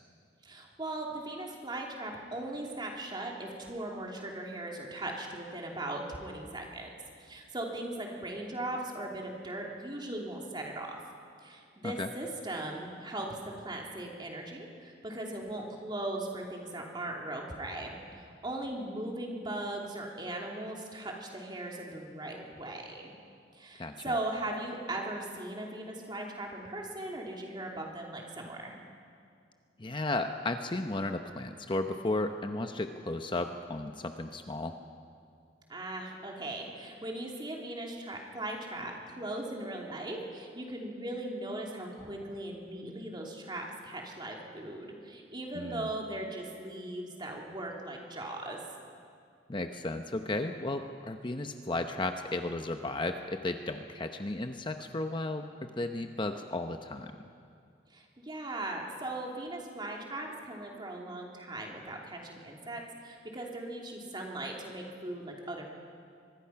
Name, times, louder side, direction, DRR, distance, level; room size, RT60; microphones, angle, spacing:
voice 1, 0.4-6.9 7.2-11.0 11.4-23.1 23.5-28.7 35.7-48.6 57.9-65.6, right 1 dB, 25° right, -1 dB, 3.0 m, -39 dB
voice 2, 23.8-24.1 29.8-34.7 45.5-45.9 49.5-57.1, left 2 dB, 30° left, 6 dB, 0.8 m, -34 dB
24.5 x 20.5 x 5.9 m, 2.4 s
head